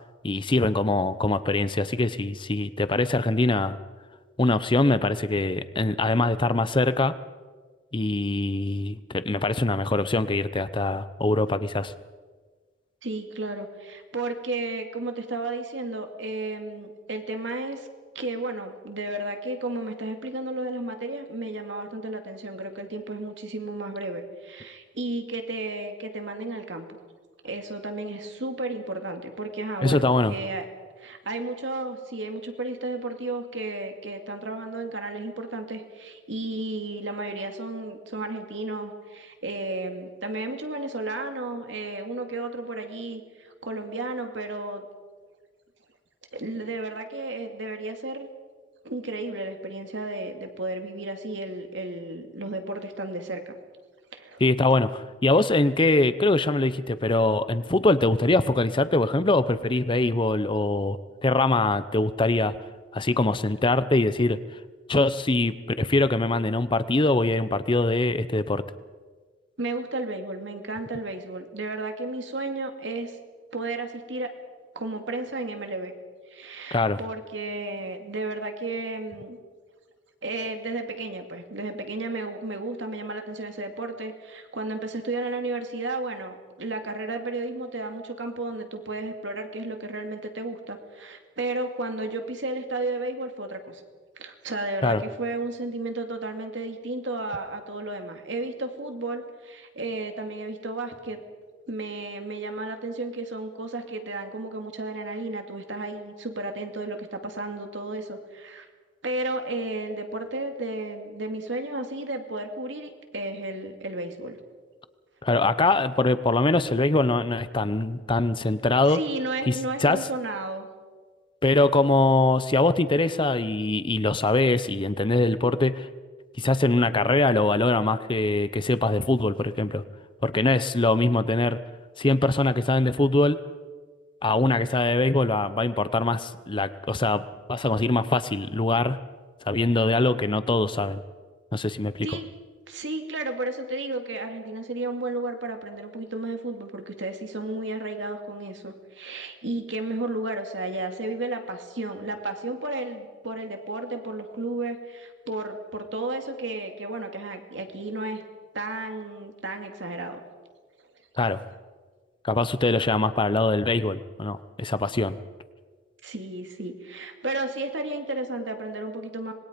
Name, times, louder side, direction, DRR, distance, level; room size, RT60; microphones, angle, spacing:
voice 1, 0.2-3.8 4.4-7.1 7.9-11.9 29.8-30.3 54.4-62.6 62.9-64.4 64.9-68.6 76.7-77.0 94.8-95.0 115.2-119.0 119.5-119.6 119.8-120.0 121.4-125.9 126.4-129.8 130.2-131.6 132.0-133.4 134.2-137.2 137.5-139.0 139.5-141.0 141.5-142.2 161.2-161.4 162.2-165.1, left 2 dB, 25° left, 14 dB, 0.7 m, -23 dB
voice 2, 13.0-17.9 18.1-26.9 27.4-30.6 31.0-44.8 46.3-48.3 48.8-53.6 54.1-54.4 69.6-73.1 73.5-74.3 74.7-75.9 76.3-79.4 80.2-93.8 94.2-101.2 101.7-108.7 109.0-114.4 118.9-120.7 142.0-142.3 142.7-158.2 158.5-160.2 166.0-169.3, right 2 dB, 80° right, 5 dB, 2.4 m, -33 dB
26.0 x 21.0 x 5.2 m, 1.5 s
head